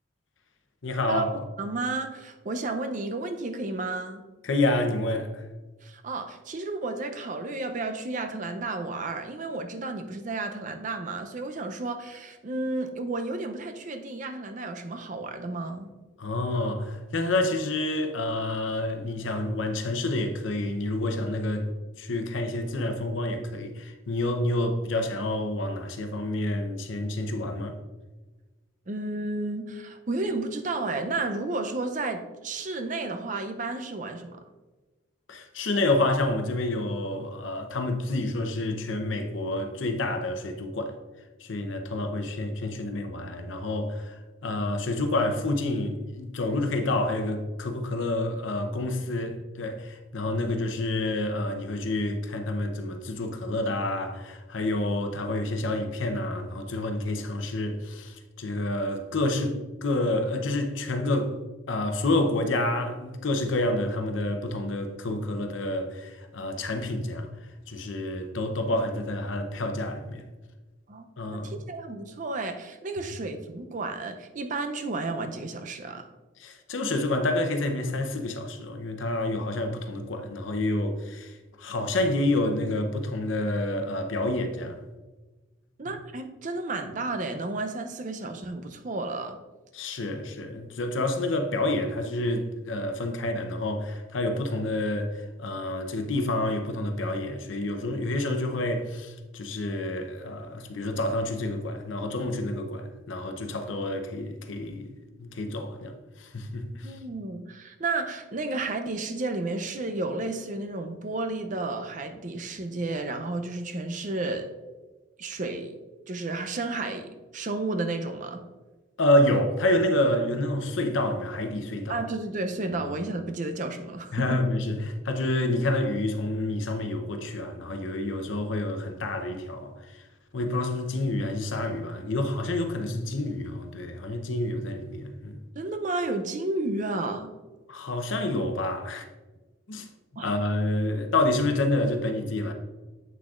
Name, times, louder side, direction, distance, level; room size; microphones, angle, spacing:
voice 1, 0.8-1.4 4.4-5.4 16.2-21.7 22.0-27.8 35.3-40.9 41.4-44.2 44.4-61.3 61.7-67.3 67.7-70.2 71.2-71.6 76.4-84.8 85.9-86.0 89.7-104.9 105.2-107.0 119.0-122.0 122.7-122.9 124.1-130.0 130.3-135.4 137.7-139.1 139.7-139.9 140.2-142.5, left 1 dB, 75° left, 0.7 m, -28 dB
voice 2, 1.6-4.2 5.8-15.9 28.9-34.4 70.9-71.0 71.3-76.1 85.8-89.4 106.8-114.5 115.2-115.8 116.1-118.4 121.9-124.4 135.6-137.3 140.2-140.3, right 2 dB, 40° right, 0.5 m, -32 dB
8.0 x 6.0 x 2.4 m
head